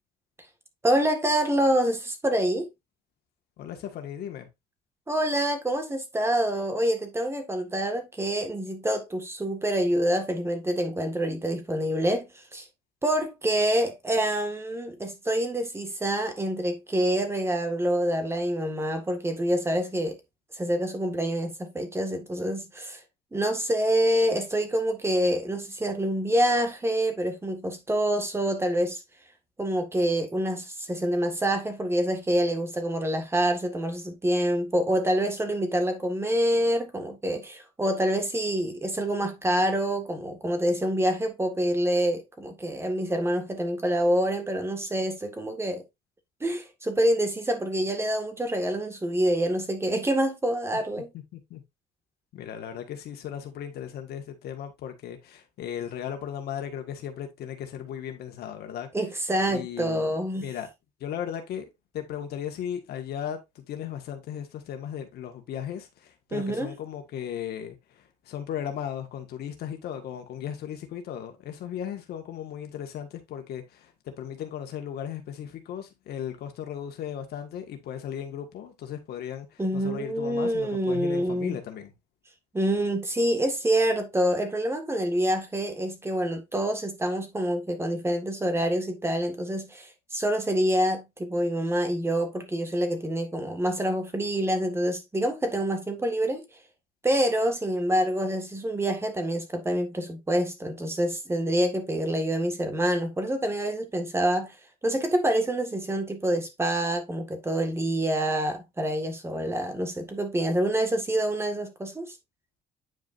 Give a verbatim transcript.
Hola Carlos, ¿estás por ahí? Hola Stephanie, dime. Hola, ¿cómo has estado? Oye, te tengo que contar que necesito tu súper ayuda. Felizmente te encuentro ahorita disponible porque em, estoy indecisa entre qué regalo darle a mi mamá porque tú ya sabes que se acerca su cumpleaños en estas fechas, entonces no sé, estoy como que no sé si darle un viaje, pero es muy costoso, tal vez como que una sesión de masajes, porque ya sabes que a ella le gusta como relajarse, tomarse su tiempo, o tal vez solo invitarla a comer, como que, o tal vez si es algo más caro, como, como te decía, un viaje, puedo pedirle como que a mis hermanos que también colaboren, pero no sé, estoy como que súper indecisa porque ya le he dado muchos regalos en su vida y ya no sé qué, ¿qué más puedo darle? Mira, la verdad que sí suena súper interesante este tema porque el regalo para una madre creo que siempre tiene que ser muy bien pensado, ¿verdad? Exacto. Y mira, yo la verdad que te preguntaría si allá tú tienes bastantes de estos temas de los viajes, pero que son Ujú. como que son programados con turistas y todo, con, con guías turísticos y todo. Esos viajes son como muy interesantes porque te permiten conocer lugares específicos, el costo reduce bastante y puedes salir en grupo, entonces podrían no solo ir tu mamá, sino que puedes ir en familia Mm. también. Mm, sí, es cierto. El problema con el viaje es que, bueno, todos estamos como que con diferentes horarios y tal, entonces solo sería tipo mi mamá y yo, porque yo soy la que tiene como más trabajo freelance, entonces digamos que tengo más tiempo libre, pero sin embargo, o sea, si es un viaje también escapa de mi presupuesto, entonces tendría que pedirle ayuda a mis hermanos. Por eso también a veces pensaba, no sé qué te parece una sesión tipo de spa, como que todo el día para ella sola, no sé, ¿tú qué opinas? ¿Alguna vez has ido a una de esas cosas?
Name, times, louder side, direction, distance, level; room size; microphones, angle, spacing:
voice 1, 0.8-2.7 5.1-12.7 13.0-20.2 20.5-23.0 23.3-29.0 29.6-45.8 46.4-51.1 58.9-60.5 66.3-66.7 79.6-81.6 82.5-96.4 97.0-104.6 104.8-112.2, right 1 dB, 15° right, 1.7 m, -26 dB
voice 2, 3.6-4.5 51.3-51.6 52.3-58.9 59.5-60.7 61.0-61.7 61.9-81.9, left 9 dB, 70° left, 1.7 m, -36 dB
9.2 x 5.0 x 2.6 m
cardioid pair, 110°, 17 cm